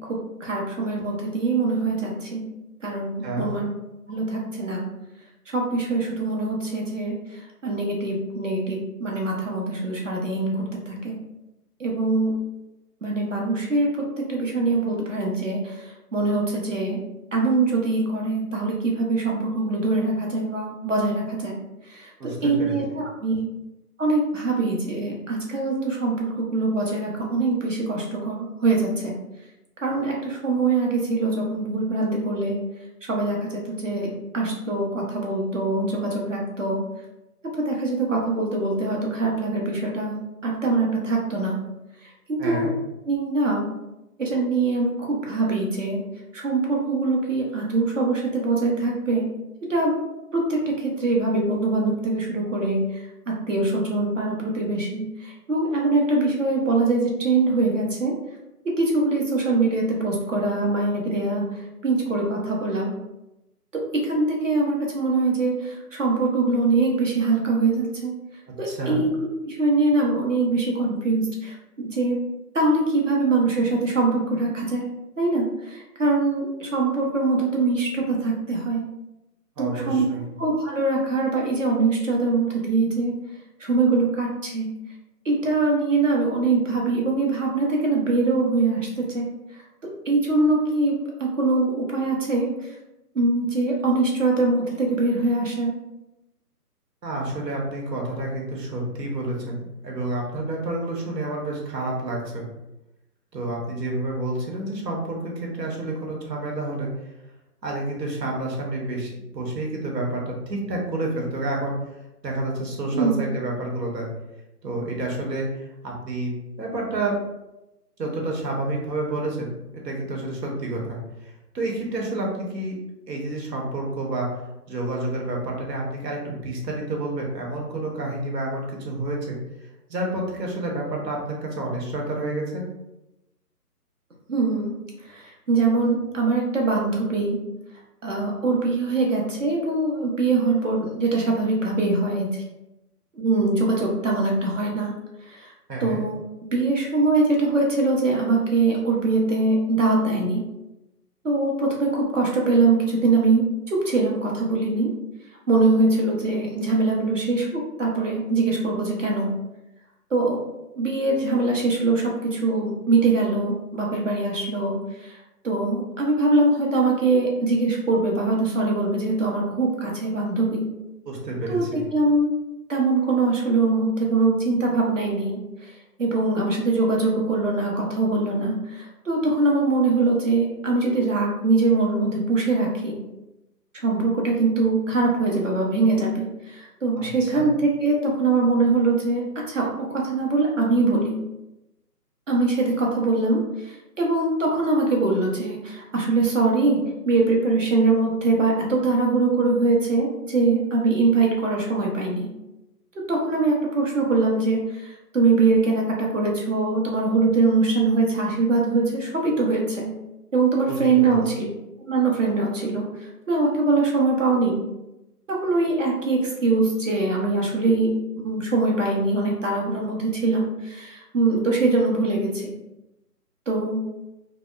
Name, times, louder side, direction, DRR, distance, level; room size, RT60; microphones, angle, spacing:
voice 1, 0.4-2.4 2.8-3.7 4.1-4.9 5.5-11.1 11.8-12.3 13.0-17.0 17.3-21.6 21.9-23.5 24.0-29.2 29.8-32.6 33.0-36.8 37.6-41.6 42.3-42.7 43.1-43.7 44.2-46.0 46.3-49.3 49.7-49.9 50.3-58.1 58.6-62.9 63.7-68.1 68.6-69.1 69.5-72.2 72.5-74.8 75.2-78.8 79.6-80.0 80.4-83.1 83.6-84.7 85.2-89.3 90.1-92.5 93.1-95.7 112.9-113.2 134.3-134.8 135.1-137.4 138.0-142.4 143.1-144.9 145.2-145.5 145.8-146.2 146.5-150.4 151.2-154.9 155.5-159.3 160.1-160.4 160.8-165.2 165.4-170.6 171.5-171.6 171.9-172.3 172.7-175.7 176.0-183.0 183.8-191.2 192.3-196.8 197.1-202.3 203.1-209.9 210.3-211.5 211.8-212.9 213.3-214.6 215.3-217.9 218.2-222.5 223.5-223.8, right 3 dB, 50° right, -2 dB, 0.7 m, -23 dB
voice 2, 22.2-22.8 42.4-42.7 68.6-69.0 79.6-80.3 97.0-102.4 103.3-106.9 107.6-111.7 112.2-114.1 114.6-117.2 118.0-122.8 123.1-129.4 129.9-132.6 145.7-146.0 171.1-171.8 186.9-187.5 210.7-211.2, right 2 dB, 85° right, -1 dB, 1.0 m, -29 dB
2.7 x 2.0 x 2.3 m, 0.94 s
hypercardioid pair, 170°, 48 cm